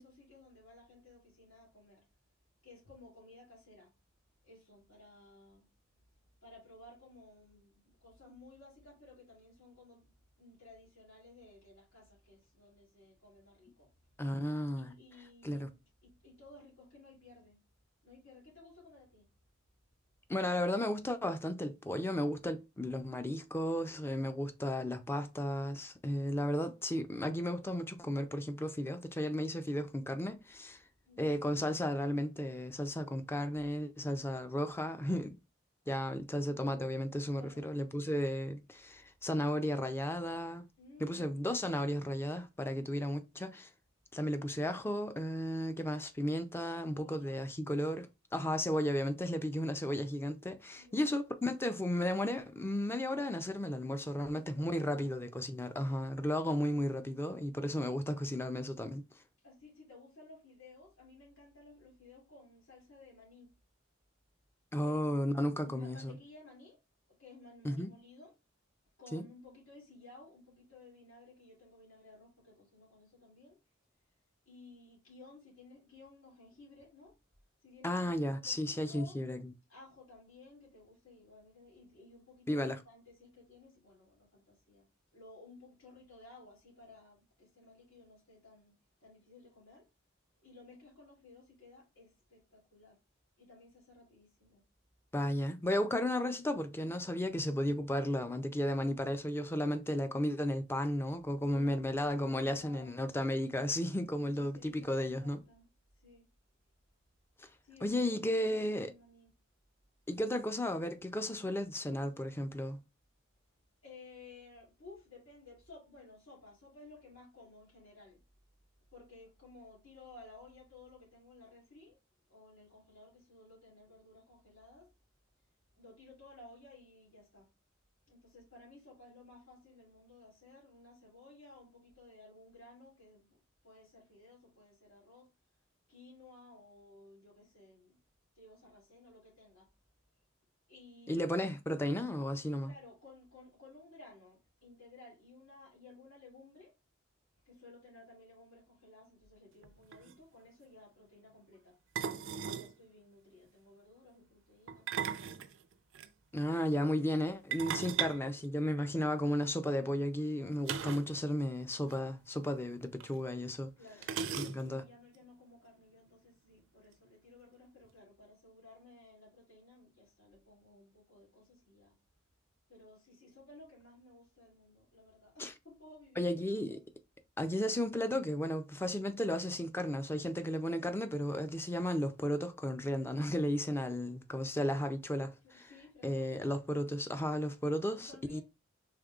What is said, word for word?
Esos sitios donde va la gente de oficina a comer, que es como comida casera, eso, para, para probar como cosas muy básicas, pero que también son como tradicionales de, de las casas, que es donde se come más rico. Ah, Y, claro. y, y todo es rico, es que no hay pierde, no hay pierde. ¿Qué te gusta comer a ti? Bueno, la verdad me gusta bastante el pollo, me gustan los mariscos, eh, me gustan las pastas. Eh, la verdad, sí, aquí me gusta mucho comer, por ejemplo, fideos. De hecho, ayer me hice fideos con carne, eh, con salsa realmente, salsa con carne, salsa roja, ya salsa de tomate, obviamente, a eso me refiero. Le puse zanahoria rallada, le puse Mm, dos zanahorias ralladas para que tuviera mucha. También le puse ajo, eh, ¿qué más? Pimienta, un poco de ají color. Ajá, cebolla, obviamente, le piqué una cebolla gigante. Y eso, realmente fu- me demoré media hora en hacerme el almuerzo. Realmente es muy rápido de cocinar. Ajá, lo hago muy, muy rápido y por eso me gusta cocinarme eso también. así, si te gustan los fideos, a mí me encantan los, los fideos con salsa de maní. Oh, no, nunca Ma- comí eso. mantequilla de maní, que es man- maní Ujú, molido, con ¿sí? un poquito de sillao, un poquito de vinagre, que yo tengo vinagre de arroz porque cocino con eso también. Y kion, si tienes, kion no jengibre, ¿no? Si tienes Ah, jengibre, ya, sí, sí hay poquito, jengibre aquí. ajo también, que te guste, y, bueno, y- y un poquito de Viva la... picante si es que tienes, y bueno, bueno, fantasía. Lo, un po- chorrito de agua, así para que esté más líquido y no esté tan, tan difícil de comer. Y lo mezclas con los fideos y queda espectacular. Y también se hace rapidísimo. Vaya, voy a buscar una receta porque no sabía que se podía ocupar la mantequilla de maní para eso. Yo solamente la he comido en el pan, ¿no? Co- Como en mermelada, como le hacen en Claro, Norteamérica, así como el lo sí, típico de ellos, ¿no? exacto. Sí, sí, Oye, ¿y fideos con salsa de qué, maní. y qué otra cosa? A ver, ¿qué cosa sueles cenar, por ejemplo? Eh, uf, depende. So- bueno, sopa. Sopa es lo que más como en general. Porque como tiro a la olla todo lo que tengo en la refri o en el congelador, que suelo tener verduras congeladas, lo tiro todo a la olla y ya está. Entonces, para mí sopa es lo más fácil del mundo de hacer. Una cebolla o un poquito de algún grano, que puede ser fideos o puede ser arroz, quinoa o yo qué sé, trigo sarraceno, lo que tenga. ¿Y le Y pones proteína o así nomás? claro, con, con, con un grano integral y, una, y alguna legumbre, que suelo tener también legumbres congeladas, entonces le tiro un puñadito, con eso ya proteína completa. Y ya estoy bien nutrida, tengo verduras y proteína, fantasía. Ah, ya, muy bien, ¿eh? Mm, sin carne, así. Yo me imaginaba como una sopa de pollo. Aquí me gusta mucho hacerme sopa, sopa de, de pechuga y eso. Claro, Me sí, encanta. ya no, ya no como carne yo, entonces sí, por eso le tiro verduras, pero claro, para asegurarme la proteína, ya está, le pongo un poco de cosas y ya. Pero sí, sí, sopa es lo que más me gusta del mundo, la verdad. No puedo Oye, vivir sin sopa. aquí, aquí se hace un plato que, bueno, fácilmente lo hace sin carne. O sea, hay gente que le pone carne, pero aquí se llaman los porotos con rienda, ¿no? Que le dicen al, como si sea las habichuelas. Sí, Eh, los frijoles. porotos, ajá, los porotos. ¿Con ri- Y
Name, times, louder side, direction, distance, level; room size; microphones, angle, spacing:
voice 1, 0.0-2.0 2.6-3.9 4.4-5.7 5.9-6.1 6.4-14.4 14.8-17.6 18.0-19.3 31.0-31.5 37.3-37.7 40.8-41.3 46.9-47.4 50.7-51.2 54.0-55.3 55.8-56.1 59.4-63.5 64.8-65.0 65.3-66.8 67.1-68.3 69.0-73.6 74.5-77.1 77.6-79.2 79.7-88.7 89.0-89.9 90.4-93.0 93.4-94.6 101.4-101.9 102.2-102.9 104.2-105.7 106.0-106.3 107.6-109.3 113.8-118.2 118.9-122.0 122.3-124.9 125.7-127.5 128.1-135.3 135.9-138.0 138.3-139.7 140.7-141.5 142.6-146.7 147.4-151.8 152.2-155.5 156.3-156.6 163.8-172.0 172.7-176.4 176.7-176.8 185.4-186.5 187.9-188.4, left 3 dB, 85° left, 2.6 m, -57 dB
voice 2, 14.2-14.9 15.4-15.7 20.3-30.8 31.2-35.4 35.9-40.7 41.0-43.7 44.1-59.0 64.7-66.1 67.6-67.9 69.1-69.3 77.8-79.4 82.5-82.8 95.1-105.4 107.8-108.9 110.1-112.8 141.1-142.7 156.3-163.7 164.4-164.8 175.4-175.5 176.2-176.8 177.4-185.7 186.0-188.4, left 1 dB, 10° left, 0.4 m, -34 dB
sound 1, 149.6-149.7 149.9-150.1 151.9-152.7 154.7-156.1 157.5-159.2 160.6-161.2 161.4-161.5 161.8-162.0 163.0-163.1 164.0-164.9, right 8 dB, 70° right, 0.4 m, -37 dB
5.0 x 3.5 x 2.3 m
head